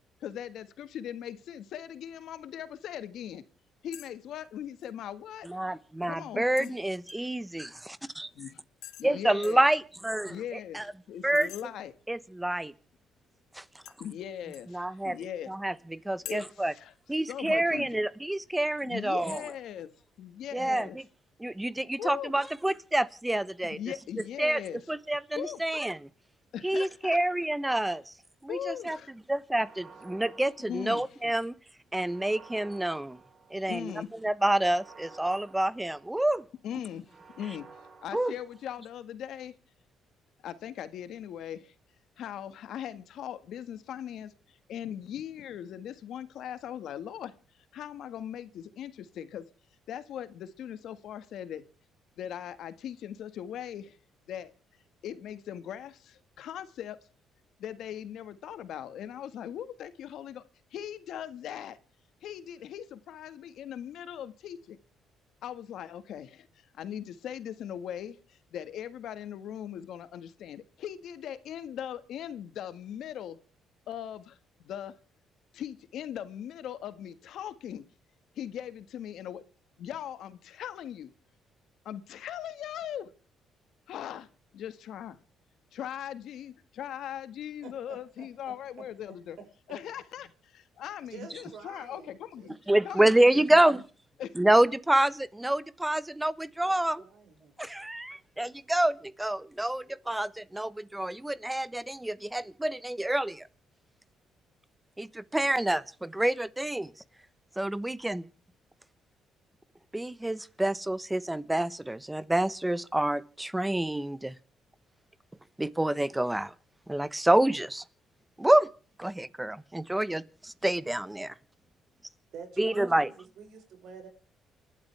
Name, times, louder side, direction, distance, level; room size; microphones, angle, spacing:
voice 1, 0.2-3.4 3.8-5.5 6.1-6.8 8.0-8.6 9.0-9.6 10.2-11.9 14.0-15.5 16.2-16.9 17.3-17.9 18.8-19.9 20.2-21.0 22.0-22.3 23.6-24.8 25.3-25.6 26.5-27.2 28.5-29.1 30.7-31.0 33.7-34.1 36.6-37.0 37.4-37.7 38.0-39.6 40.4-41.7 42.2-47.3 47.7-49.5 49.9-51.6 52.2-54.0 54.3-54.5 55.0-57.0 57.6-60.4 60.7-61.8 62.2-64.8 65.4-73.4 73.9-74.9 75.5-77.8 78.4-79.4 79.8-81.1 81.9-83.1 83.9-84.3 84.5-85.2 85.7-89.4 89.7-92.6 92.8-93.7 94.2-94.3, left 10 dB, 70° left, 1.7 m, -40 dB
sound 1, 3.9-4.1 4.4-4.9 6.6-7.4 8.8-9.1 9.4-9.7 11.3-11.6 13.8-14.7 16.2-16.4, left 14 dB, 85° left, 1.7 m, -47 dB
voice 2, 5.4-8.3 9.0-10.4 10.7-10.9 11.2-11.5 12.1-12.7 13.5-13.6 14.7-15.2 15.5-16.7 17.1-19.4 20.5-21.0 21.4-23.8 24.4-24.6 24.9-26.0 26.6-28.1 28.4-29.0 29.3-31.5 31.9-33.2 33.5-33.9 34.2-36.4 38.1-38.3 92.7-93.8 94.3-97.0 97.6-103.5 105.0-106.9 107.6-108.2 109.9-114.3 115.6-116.5 116.9-117.8 118.4-118.7 119.0-121.3 122.6-123.1, right 1 dB, 10° right, 1.0 m, -27 dB
sound 2, 29.5-31.4 32.0-33.8 34.5-36.4 37.1-38.9, right 4 dB, 35° right, 4.1 m, -53 dB
voice 3, 87.6-88.9 89.4-89.5 91.1-93.3 96.6-97.7 122.3-124.1, right 6 dB, 70° right, 6.8 m, -49 dB
30.0 x 12.0 x 3.5 m
cardioid pair, 105°, 0 cm